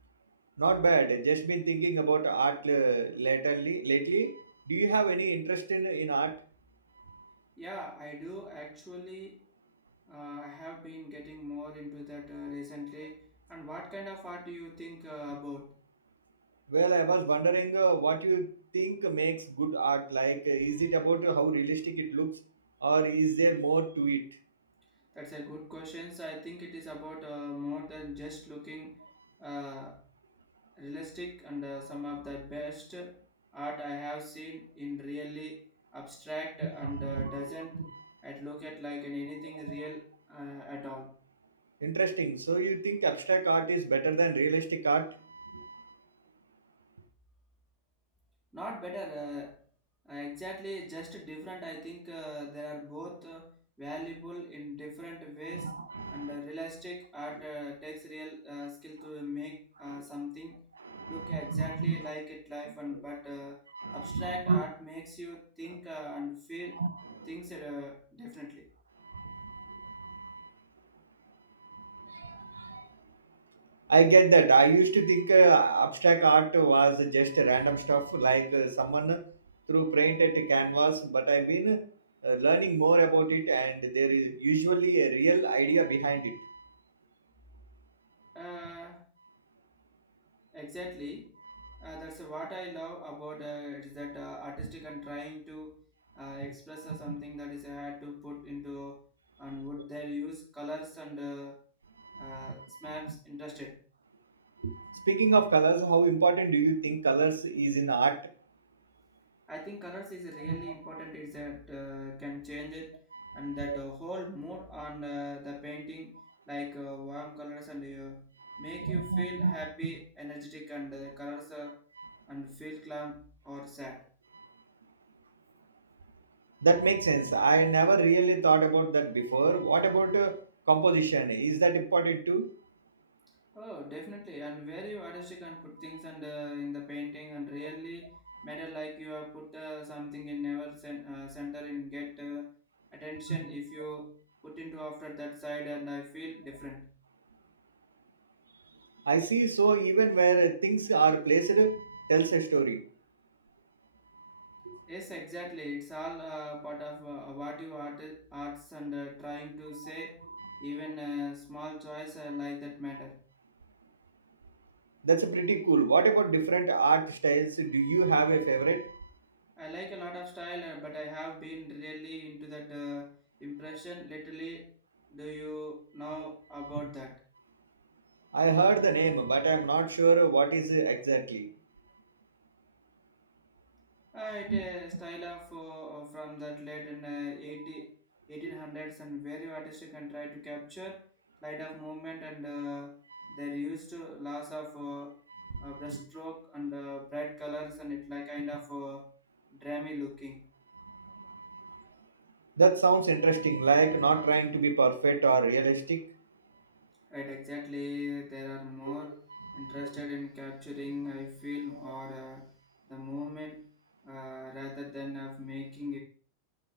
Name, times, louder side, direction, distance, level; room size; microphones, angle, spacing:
voice 1, 0.6-6.4 7.1-7.2 16.7-22.3 22.8-24.2 37.0-37.5 41.8-45.8 55.5-56.4 59.9-60.0 60.9-61.9 63.7-64.6 66.7-67.3 69.0-70.5 71.6-72.9 73.9-79.2 79.7-81.8 82.2-86.6 91.6-91.7 96.9-97.1 102.0-102.5 102.8-103.0 104.6-108.2 110.4-110.6 111.0-111.1 113.3-113.8 118.5-119.6 122.0-122.1 126.6-130.4 130.7-132.5 135.5-135.6 135.8-135.9 138.3-138.5 149.1-152.8 154.2-154.8 160.4-160.7 165.0-169.0 173.7-173.8 178.3-181.5 184.5-184.6 193.1-193.4 195.4-196.0 200.8-201.8 202.6-206.0 208.9-209.0 209.3-209.9, right 4 dB, 75° right, 0.6 m, -26 dB
voice 2, 7.6-9.5 10.1-15.8 25.1-29.0 29.4-30.0 30.8-33.2 33.5-35.6 35.9-37.8 38.2-41.2 48.5-49.6 50.1-55.7 56.1-60.6 61.1-63.6 63.9-66.8 67.2-68.7 88.3-89.1 90.5-91.3 91.8-95.8 96.2-99.0 99.4-101.6 102.1-103.8 109.5-113.0 113.3-116.2 116.5-121.8 122.3-124.0 133.5-142.5 142.9-144.1 144.4-147.0 154.9-160.3 160.6-163.2 169.6-174.7 175.1-177.2 184.1-188.0 188.3-191.0 191.4-193.0 193.3-195.2 195.6-199.1 199.5-200.5 207.1-212.6 212.9-213.7 214.0-216.0, left 1 dB, 5° right, 2.1 m, -41 dB
11.0 x 5.3 x 3.3 m
figure-of-eight pair, 90°, 0 cm